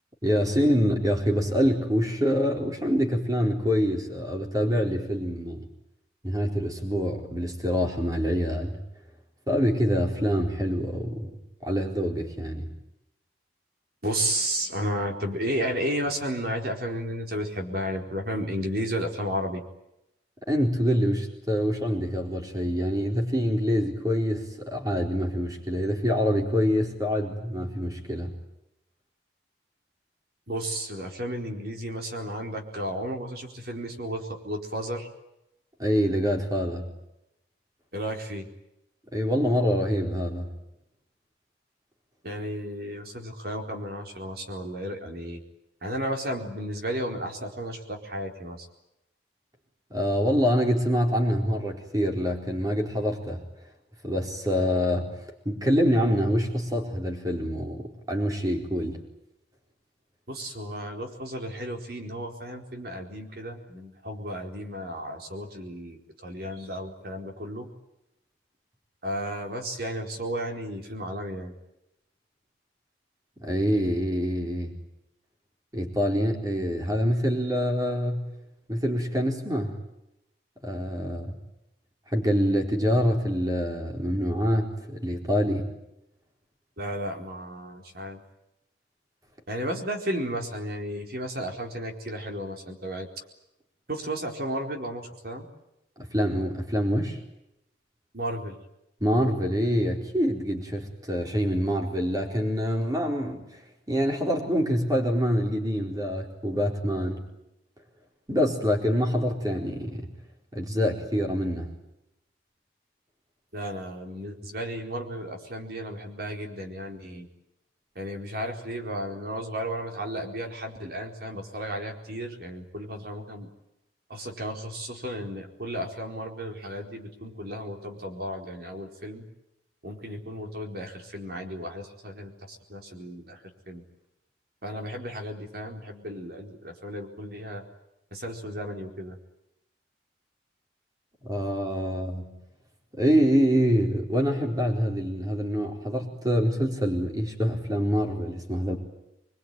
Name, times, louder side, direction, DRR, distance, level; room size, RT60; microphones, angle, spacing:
voice 1, 0.2-5.7 6.2-8.8 9.5-11.3 11.6-12.7 20.5-28.3 35.8-36.9 39.1-40.5 49.9-53.4 54.0-55.1 55.4-59.0 73.4-74.7 75.7-78.3 78.7-79.7 80.6-81.4 82.1-85.7 96.0-97.2 99.0-103.4 103.9-107.2 108.3-110.1 110.5-111.7 141.2-142.3 142.9-148.8, equal, 20° right, 2 dB, 4.2 m, -25 dB
voice 2, 14.0-19.6 30.5-35.1 37.9-38.5 42.2-45.4 45.8-48.7 60.3-67.7 69.0-71.5 86.8-88.2 89.5-93.1 93.9-95.5 98.1-98.6 113.5-117.3 117.9-123.5 124.1-129.3 129.8-133.8 134.6-137.6 138.1-139.2, equal, 55° right, 3 dB, 4.3 m, -33 dB
26.0 x 22.5 x 9.3 m, 0.86 s
head